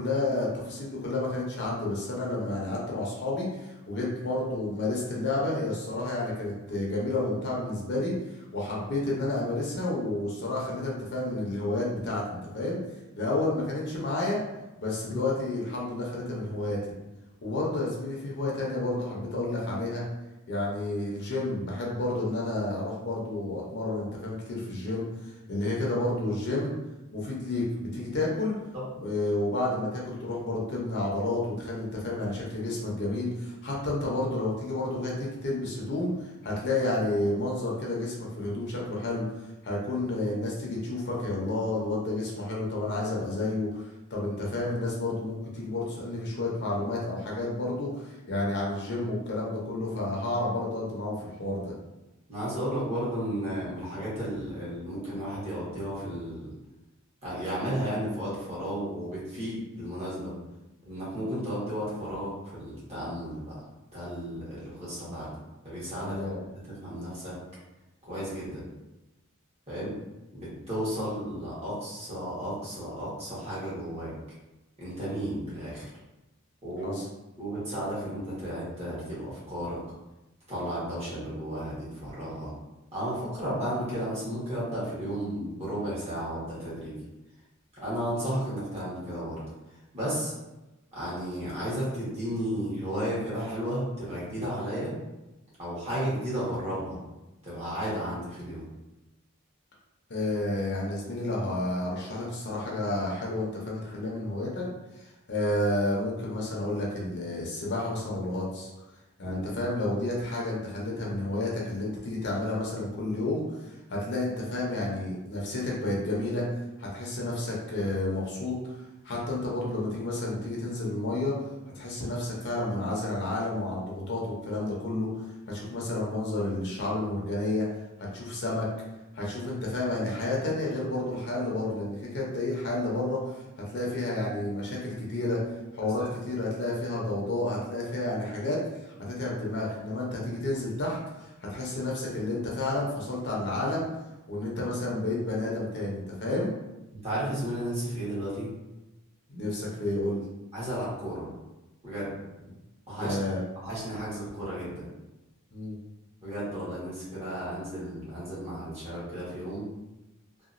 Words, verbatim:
كلها التفاصيل دي كلها ما كانتش عندي، بس انا لما يعني قعدت مع اصحابي وجيت برضه مارست اللعبه، هي الصراحه يعني كانت جميله وممتعه بالنسبه لي، وحبيت ان انا امارسها، والصراحه خليتها انت فاهم من الهوايات بتاعتي، انت فاهم. الاول ما كانتش معايا، بس دلوقتي الحمد لله خليتها من هواياتي. وبرضه يا زميلي في هوايه تانيه برضه حبيت اقول لك عليها، يعني الجيم. بحب برضه ان انا اروح برضه اتمرن، انت فاهم، كتير في الجيم، لان هي كده برضه الجيم مفيد ليك. بتيجي تاكل، طب آه، وبعد ما تاكل تروح برضه تبني عضلات وتخلي انت فاهم يعني شكل جسمك جميل. حتى انت برضه لو تيجي برضه جاي تيجي تلبس هدوم، هتلاقي يعني منظر كده جسمك في الهدوم شكله حلو. هيكون آه، الناس تيجي تشوفك، يا الله الواد ده جسمه حلو، طب انا عايز ابقى زيه. طب انت فاهم الناس برضه ممكن تيجي برضه تسألني في شوية معلومات او حاجات برضه يعني عن الجيم والكلام ده كله، فهعرف برضه اقدم معاهم في الحوار ده. انا عايز اقول لك برضه ان من الحاجات ال- اللي ممكن الواحد يقضيها في ال... يعني يعملها يعني في وقت فراغه وبتفيد بالمناسبة، انك ممكن تقضي وقت فراغك في التأمل بقى، ده ال- القصة بقى، ده بيساعدك ان اه. انت تفهم نفسك كويس جدا، فاهم؟ بتوصل لأقصى أقصى أقصى حاجة جواك، انت مين في الآخر، و... حصل. وبتساعدك ان انت ت- ترتيب أفكارك، تطلع الدوشة اللي جواها دي تفرغها. أنا بفكر أبقى أعمل كده، بس ممكن أبدأ في اليوم بربع ساعة وأبدأ تدريجي. أنا أنصحك إنك تعمل كده برضه، بس يعني عايزك تديني هواية كده حلوة تبقى جديدة عليا، أو حاجة جديدة أجربها تبقى عادة عندي في اليوم. آه، يعني يا زميلي لو هرشح لك الصراحة حاجة حلوة انت فاهم تخليها من هواياتك، آه ممكن مثلا اقول لك ال- السباحة مثلا والغطس. يعني انت فاهم لو ديت حاجة انت خليتها من هواياتك اللي انت تيجي تعملها مثلا كل يوم، هتلاقي انت فاهم يعني نفسيتك بقت جميلة. هتحس نفسك آه مبسوط. حتى انت برضه لما تيجي مثلا تيجي تنزل المية، هتحس نفسك فعلا منعزل عن العالم وعن الضغوطات والكلام ده كله. هتشوف مثلا منظر الشعاب المرجانية، هتشوف سمك، هتشوف انت فاهم يعني حياة تانية غير برضه الحياة اللي بره، لان كده كده انت ايه الحياة اللي بره هتلاقي فيها يعني مشاكل كتيرة، حوارات كتير، هتلاقي فيها ضوضاء، هتلاقي فيها يعني حاجات هتتعب دماغك. انما انت هتيجي تنزل تحت، هتحس نفسك اللي انت فعلا فصلت عن العالم، وان انت مثلا بقيت بني ادم تاني، انت فاهم. أنت عارف يا زميلي أنا نفسي في إيه دلوقتي؟ نفسك في ايه؟ قول لي. عايز ألعب كورة بجد. وحشني يا وحشني حجز الكورة جدا، مم. بجد والله نفسي كده أنزل أنزل مع الشباب كده في يوم،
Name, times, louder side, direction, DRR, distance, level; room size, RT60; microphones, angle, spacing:
voice 1, 0.0-12.8 13.2-14.4 14.8-16.8 17.4-20.0 20.5-26.7 27.1-28.6 29.0-39.3 39.6-51.7 66.0-66.4 76.8-77.0 100.1-104.7 105.0-108.7 109.2-113.4 113.9-116.4 116.8-121.3 121.7-125.1 125.5-127.7 128.1-128.7 129.1-133.4 133.7-135.4 135.7-143.9 144.3-146.5 149.3-150.2 152.9-153.4 155.5-155.8, left 2 dB, 55° left, -4 dB, 0.7 m, -30 dB
voice 2, 52.3-56.5 57.2-60.3 60.8-63.6 63.9-65.4 65.6-66.2 66.8-67.3 68.0-68.6 69.7-69.9 70.3-74.1 74.8-75.9 76.6-77.0 77.4-79.8 80.5-82.5 82.9-86.9 87.8-89.4 89.9-90.3 90.9-94.9 95.6-97.0 97.4-98.7 109.2-109.6 136.0-136.1 147.0-148.5 150.5-151.3 151.8-152.1 152.9-153.1 153.6-154.8 156.2-159.7, equal, 30° right, -10 dB, 1.3 m, -33 dB
2.8 x 2.3 x 2.5 m, 1.0 s
head